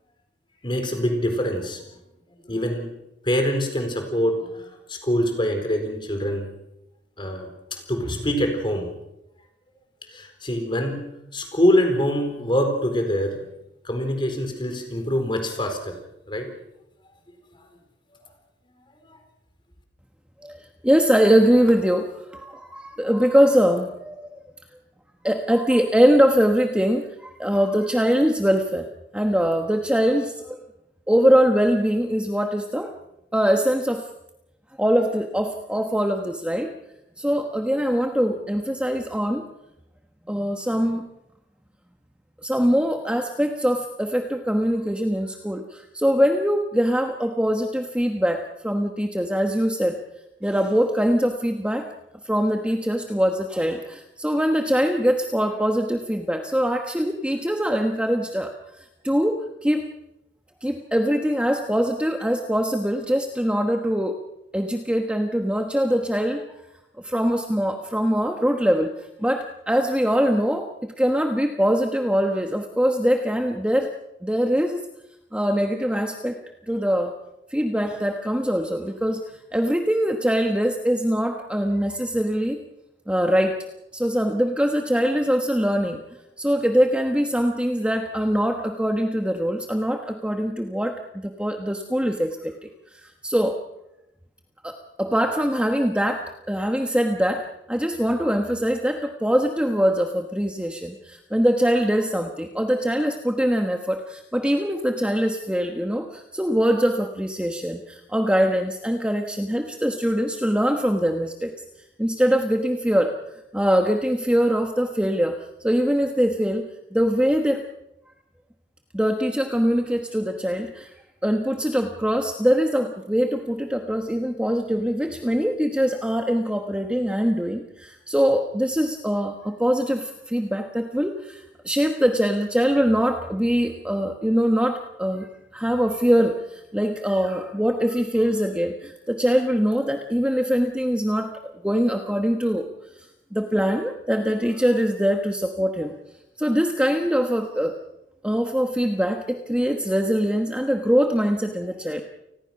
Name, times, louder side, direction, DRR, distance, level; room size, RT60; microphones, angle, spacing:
voice 1, 0.6-2.0 2.4-2.9 3.2-6.5 7.2-8.9 10.1-11.0 11.3-13.6 13.8-16.0 16.3-16.5 19.0-19.2, equal, 25° left, 6 dB, 4.4 m, -24 dB
voice 2, 20.4-24.4 25.2-28.9 29.1-30.6 31.1-32.9 33.3-34.1 34.8-36.7 37.2-39.4 40.3-41.1 42.4-50.0 50.4-51.9 52.2-58.5 59.0-59.9 60.6-64.2 64.5-66.4 67.0-68.9 69.2-73.9 74.2-74.8 75.3-76.4 76.7-77.1 77.5-79.2 79.5-82.6 83.1-83.6 83.9-86.0 86.4-92.5 92.9-93.6 94.6-111.5 112.0-113.1 113.5-117.6 118.9-120.9 121.2-135.3 135.5-142.7 143.3-145.9 146.4-147.7 148.2-152.0, equal, 5° right, 4 dB, 1.2 m, -23 dB
29.0 x 20.0 x 6.0 m, 0.87 s
head